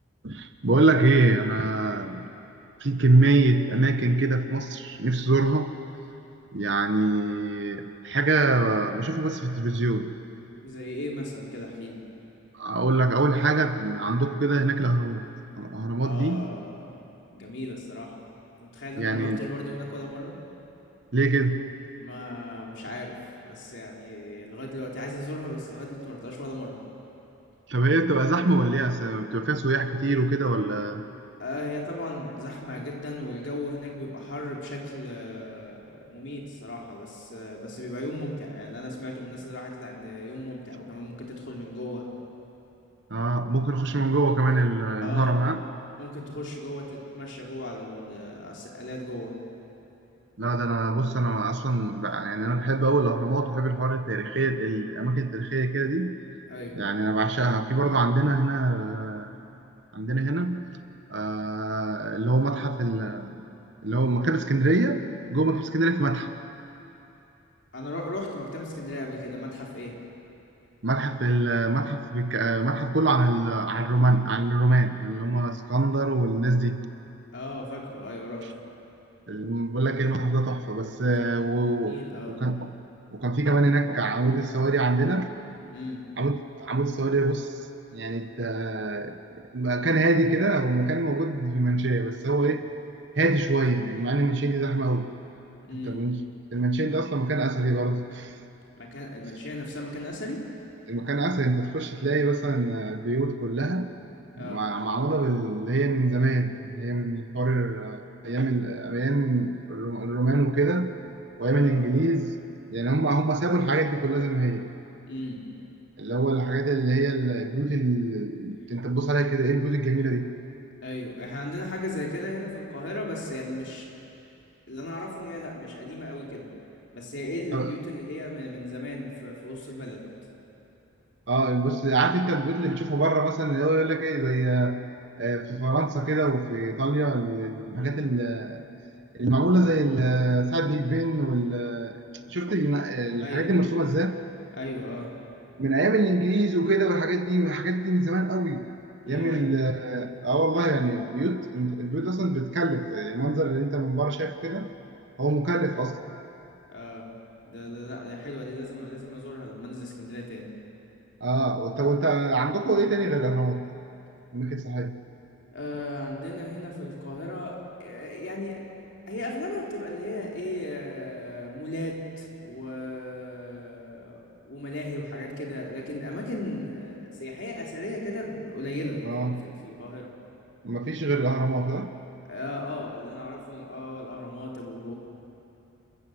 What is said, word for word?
بقول لك ايه، انا في كمية اماكن كده في مصر نفسي ازورها. يعني حاجة بشوفها بس في التلفزيون. زي ايه مثلا كده احكيلي. اقول لك اول حاجة، عندكم كده هناك الاهرامات. الاهرامات دي اه، جميلة الصراحة. تخيل ان انا ما رحتش يعني برضه هناك ولا مرة. ليه كده؟ ما مش عارف، بس يعني لغاية دلوقتي عايز ازورها، بس لغاية دلوقتي ما رحتهاش ولا مرة. طب هي بتبقى زحمة ولا ايه؟ أصل بتبقى فيها سياح كتير وكده ولا؟ آه هي طبعا زحمة جدا، والجو هناك بيبقى حر بشكل آه، مميت الصراحة، بس آه، بس بيبقى يوم ممتع. يعني اللي انا سمعته من الناس اللي راحت، لا ان يوم ممتع، وكمان ممكن تدخل من جوه. اه، ممكن نخش من جوه كمان ال- الهرم، اه، ها؟ ممكن تخش جوه، تتمشى جوه على ال- على السقالات جوه. لا، ده انا بص، انا اصلا بقى يعني انا بحب قوي الاهرامات وبحب الحوار التاريخية، الاماكن التاريخية كده دي. ايوه. يعني انا بعشقها. في برضه عندنا هنا عندنا هنا آه اللي هو متحف ال- اللي هو مكتبة اسكندرية. جوه مكتبة اسكندرية في متحف انا رو- روحت مكتبة اسكندرية قبل كده. متحف ايه؟ متحف المتحف بك- آه، متحف كله عن ال- عن الرومان عن الرومان اللي هم اسكندر والناس دي. اه فاكره، ايوه روحته. بقول لك ايه، المتحف ده تحفة. بس آه، و- جميل اه. وكان وكان في كمان هناك عمود السواري عندنا. امم. عمود عمود السواري، بص يعني انت، مكان هادي كده. هو مكان موجود في المنشية، بس هو ايه، هادي شوية يعني، مع ان المنشية دي زحمة قوي. انت امم. المنش- المنشية ده اصلا مكان اثري برضه. مكان المنشية نفسها مكان اثري. المكان اثري، انت تخش تلاقي مثلا البيوت كلها اه. مع- معمولة بال- اللي هي من زمان، اللي هي من حوار ال- ايام ال- ايام الرو- الرومان وكده، وايام اه. الانجليز. يعني هم هم سابوا الحاجات دي كلها زي ما هي. امم. اللي هو الحاجات اللي هي البيوت اللي انت تبص عليها كده، ايه البيوت الجميله دي. ايوه، احنا عندنا حاجة زي كده هنا في القاهرة، بس يعني مش اللي انا اعرفه ان هي لا مش قديمة قوي كده. بس هي ايه اه، البيوت اللي هي من من زمان في, في وسط البلد. آه، بص، عارف انت البيوت اللي بتشوفها بره مثلا، اللي هو يقول لك ايه، زي آه، في فرنسا كده وفي ايطاليا، الحاجات اللي المعموله زي ال- ساعه بيج بن وال شفت الم- الحاجات دي ايوه. مرسومه ازاي، ايوه اه. من ايام الانجليز وكده. والحاجات دي الحاجات دي من زمان قوي. ايام امم. ال اه والله، يعني بيوت، البيوت اصلا بتكلف. المنظر اللي انت من بره شايفه كده هو مكلف اصلا. اه. ده ده لا ده حلوة دي، لازم لازم ازورها لما انزل اسكندرية تاني. اه، طب وانت عندكم ايه تاني غير الاهرامات؟ اماكن سياحيه. آه عندنا هنا في القاهرة، آه، يعني هي أغلبها بتبقى اللي هي إيه، آه مولات و... وملاهي وحاجات كده، لكن أماكن آه، سياحية أثرية كده قليلة في, اه، في, في القاهرة. مفيش غير الاهرامات ده. اه اه اللي أنا أعرفهم اه الأهرامات، أبو الهول.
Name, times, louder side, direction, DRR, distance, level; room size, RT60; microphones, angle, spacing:
voice 1, 0.2-2.3 2.8-5.7 6.5-10.1 12.6-15.2 15.6-16.5 19.0-19.4 21.1-21.7 27.7-31.0 43.1-45.6 50.4-56.1 56.8-59.3 59.9-60.7 61.1-63.4 63.8-66.3 70.8-76.8 79.3-82.0 82.3-82.7 83.1-85.3 86.2-87.5 87.9-89.2 89.5-92.6 93.2-95.1 95.7-96.2 96.5-98.3 100.9-103.9 104.3-110.9 111.4-112.3 112.7-114.7 116.0-120.3 127.5-127.7 131.3-134.8 135.2-138.6 139.2-142.0 142.3-144.1 145.6-148.6 149.1-154.7 155.2-156.0 161.2-163.7 164.3-165.0 179.0-179.5 180.6-181.9, right 2 dB, 60° right, 9 dB, 1.0 m, -25 dB
voice 2, 10.6-12.0 16.0-17.0 17.3-18.1 18.6-20.4 22.0-23.2 23.4-26.8 31.4-42.0 45.0-45.4 46.0-49.3 56.5-56.8 67.7-69.9 77.3-78.4 81.2-81.5 81.9-82.4 85.7-86.0 95.7-96.0 98.8-100.4 104.4-104.6 111.5-111.8 115.1-115.4 120.8-123.8 124.7-126.5 126.9-130.1 143.2-143.5 144.5-145.1 149.1-149.5 156.7-157.1 157.4-160.5 165.5-168.6 169.1-180.1 182.3-184.9, left 1 dB, 65° left, -1 dB, 3.5 m, -36 dB
28.0 x 14.0 x 8.0 m, 2.9 s
head